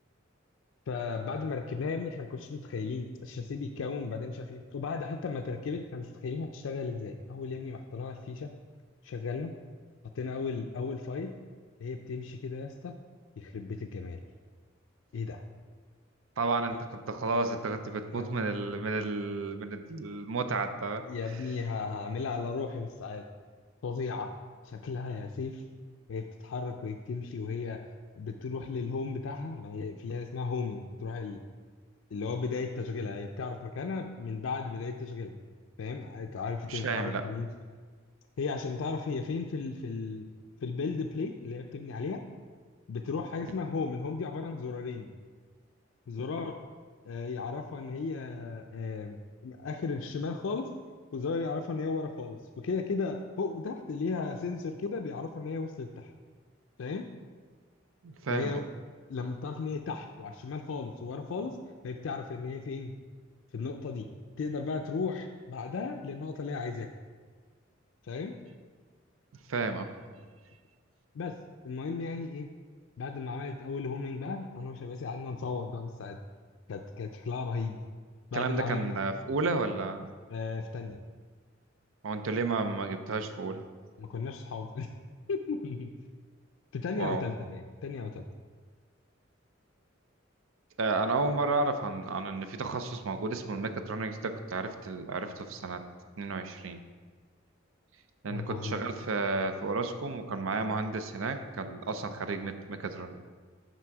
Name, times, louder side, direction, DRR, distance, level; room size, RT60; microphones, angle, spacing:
voice 1, 0.9-8.5 9.0-9.6 10.2-11.3 11.8-13.0 13.4-14.2 15.1-15.4 16.7-16.8 18.0-18.3 21.1-23.2 23.8-24.3 24.6-25.6 26.1-27.8 28.2-31.4 32.1-35.4 35.8-37.5 38.4-40.3 40.6-42.2 42.9-45.1 46.1-46.5 47.0-50.7 51.1-56.1 56.8-57.1 58.3-58.6 59.1-61.6 61.8-62.9 63.5-64.1 64.4-66.9 68.0-68.4 71.1-71.4 71.6-72.5 73.0-76.2 76.7-77.8 78.3-79.0 80.3-81.0 84.0-84.9 85.3-85.9 86.7-88.3 98.3-98.8, left 4 dB, 75° left, 4 dB, 0.4 m, -35 dB
voice 2, 16.4-21.0 36.7-37.2 58.0-58.6 69.5-69.9 78.3-80.1 82.0-83.6 87.0-87.2 90.8-95.8 96.2-96.8 98.2-103.2, right 3 dB, 80° right, 9 dB, 0.5 m, -32 dB
6.0 x 5.6 x 4.7 m, 1.5 s
head